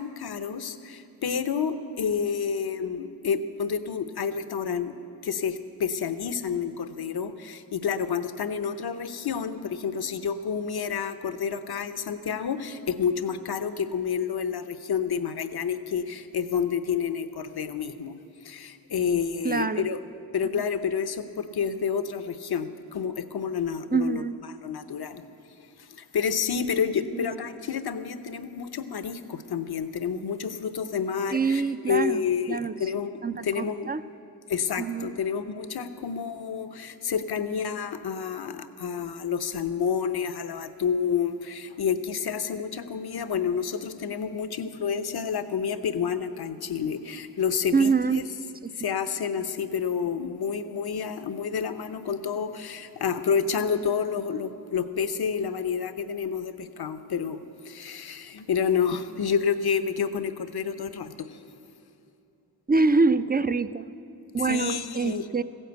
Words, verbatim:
caros, pero eh, eh, ponte tú, hay restaurantes que se especializan en cordero y claro, cuando están en otra región, por ejemplo, si yo comiera cordero acá en Santiago, es mucho más caro que comerlo en la región de Magallanes, que es donde tienen el cordero mismo. Eh, claro. Pero, pero claro, pero eso es porque es de otra región, como, es como lo, lo, lo normal, lo natural. Pero sí, pero, yo, pero acá en Chile también tenemos muchos mariscos también, tenemos muchos frutos de mar. Sí, claro, eh, claro. Tenemos, tenemos, exacto, uh-huh. tenemos muchas como cercanía a, a los salmones, al atún, y aquí se hace mucha comida. Bueno, nosotros tenemos mucha influencia de la comida peruana acá en Chile. Los ceviches uh-huh. se hacen así, pero muy, muy, muy de la mano con todo, aprovechando todos los, los, los peces y la variedad que tenemos de pescado. Pero, pero no, yo creo que me quedo con el cordero todo el rato. Qué rico. Bueno, sí. este...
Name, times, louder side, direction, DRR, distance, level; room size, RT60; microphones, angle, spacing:
voice 1, 0.0-4.9 5.2-18.1 18.4-20.0 20.3-24.2 24.6-25.2 25.8-33.9 34.5-48.2 48.7-57.4 57.6-61.4 64.5-65.2, left 6 dB, 75° left, 10 dB, 0.8 m, -29 dB
voice 2, 19.4-19.9 23.9-24.4 27.1-27.3 31.3-32.2 32.5-32.9 33.2-34.1 34.8-35.1 47.7-48.2 62.7-63.9 64.3-65.4, right 4 dB, 25° right, 13 dB, 0.4 m, -25 dB
15.0 x 10.0 x 8.1 m, 2.9 s
cardioid pair, 50°, 38 cm